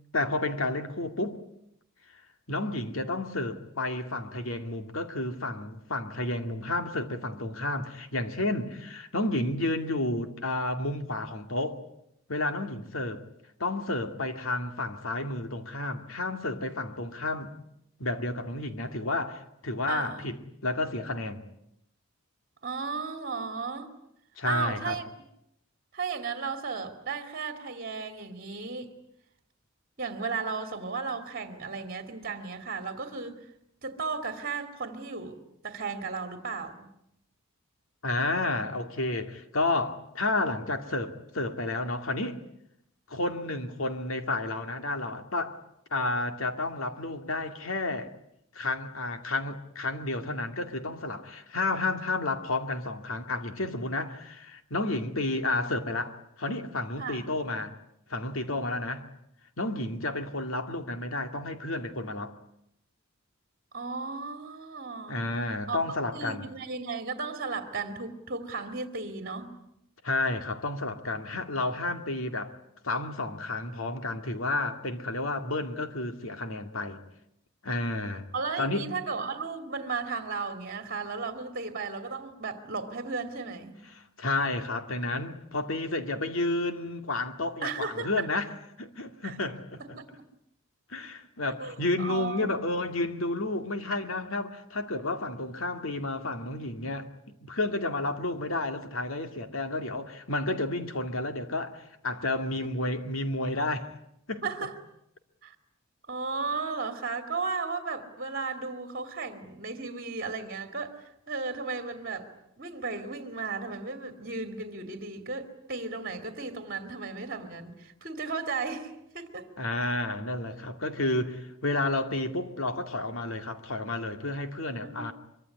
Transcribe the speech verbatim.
แต่พอเป็นการเล่นคู่ปุ๊บน้องหญิงจะต้องเสิร์ฟไปฝั่งทแยงมุมก็คือฝั่งฝั่งทแยงมุมห้ามเสิร์ฟไปฝั่งตรงข้ามอย่างเช่นน้องหญิงยืนอยู่อ่ามุมขวาของโต๊ะเวลาน้องหญิงเสิร์ฟต้องเสิร์ฟไปทางฝั่งซ้ายมือตรงข้ามห้ามเสิร์ฟไปฝั่งตรงข้ามแบบเดียวกับน้องหญิงนะถือว่าถือว่าอ่าผิดแล้วก็เสียคะแนนอ๋อเหรอใช่อ้าวถ้าครับ ถ้าอย่างนั้นเราเสิร์ฟได้แค่ทะแยงอย่างนี้อย่างเวลาเราสมมติว่าเราแข่งอะไรเงี้ยจริงจังเงี้ยค่ะเราก็คือจะโต้กับแค่คนที่อยู่ตะแคงกับเราหรือเปล่าอ่าโอเคก็ถ้าหลังจากเสิร์ฟเสิร์ฟไปแล้วเนาะคราวนี้คนหนึ่งคนในฝ่ายเรานะด้านเราอะต้องอ่าจะต้องรับลูกได้แค่ครั้งอ่าครั้งครั้งเดียวเท่านั้นก็คือต้องสลับห้ามห้ามห้ามรับพร้อมกันสองครั้งอ่ะอย่างเช่นสมมุตินะน้องหญิงตีอ่าเสิร์ฟไปละคราวนี้ฝั่งนู้นตีโต้ค่ะมาฝั่งนู้นตีโต้มาแล้วนะน้องหญิงจะเป็นคนรับลูกนั้นไม่ได้ต้องให้เพื่อนเป็นคนมารับอ๋ออ่าอ๋อต้องสลับคือกัน ยังไงยังไงก็ต้องสลับกันทุกทุกครั้งที่ตีเนาะใช่ครับต้องสลับกันห้าเราห้ามตีแบบซ้ำสองครั้งพร้อมกันถือว่าเป็นเขาเรียกว่าเบิ้ลก็คือเสียคะแนนไปอ่าเอาแล้วอย่างตอนนี้นี้ถ้าเกิดว่าลูกมันมาทางเราอย่างเงี้ยค่ะแล้วเราเพิ่งตีไปเราก็ต้องแบบหลบให้เพื่อนใช่ไหม ใช่ครับดังนั้นพอตีเสร็จอย่าไปยืนขวางโต๊ะอย่าขวางเพื่อนนะ แบบยืนอ๋งงเนี่ยแบบเอออยืนดูลูกไม่ใช่นะถ้าถ้าเกิดว่าฝั่งตรงข้ามตีมาฝั่งน้องหญิงเนี่ยเพื่อนก็จะมารับลูกไม่ได้แล้วสุดท้ายก็จะเสียแต้มก็เดี๋ยวมันก็จะวิ่งชนกันแล้วเดี๋ยวก็อาจจะมีมวยมีมวยได้ อ๋อเหรอคะก็ว่าว่าแบบเวลาดูเขาแข่งในทีวีอะไรเงี้ยก็เออทำไมมันแบบวิ่งไปวิ่งมาทำไมไม่แบบยืนกันอยู่ดีๆก็ตีตรงไหนก็ตีตรงนั้นทำไมไม่ทำงั้นเพิ่งจะเข้าใจ อ่านั่นแหละครับก็คือเวลาเราตีปุ๊บเราก็ถอยออกมาเลยครับถอยออกมาเลยเพื่อให้เพื่อนเนี่ยอ่า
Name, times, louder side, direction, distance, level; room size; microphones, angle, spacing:
voice 1, 0.1-1.4 2.5-11.8 12.3-13.2 13.6-17.5 18.0-20.4 20.6-21.4 24.4-25.0 38.0-42.4 43.1-45.6 45.9-48.1 48.5-57.8 58.1-59.1 59.6-62.3 65.1-66.5 70.0-72.5 72.8-77.0 77.6-78.3 78.6-78.9 83.9-88.5 88.8-90.0 90.9-97.1 97.4-103.9 104.3-104.4 119.6-125.1, left 2 dB, 70° left, 2.4 m, -31 dB
voice 2, 19.9-20.3 22.6-23.9 24.4-25.1 25.9-28.9 30.0-33.4 33.8-36.9 57.0-57.3 63.7-65.2 65.7-65.8 66.1-69.5 78.3-83.8 87.6-88.3 89.2-89.4 90.0-90.2 91.6-92.5 102.8-102.9 104.4-104.7 105.4-105.5 106.1-112.3 112.6-119.5 124.8-125.1, right 4 dB, 45° right, 2.6 m, -35 dB
25.0 x 24.5 x 9.8 m
head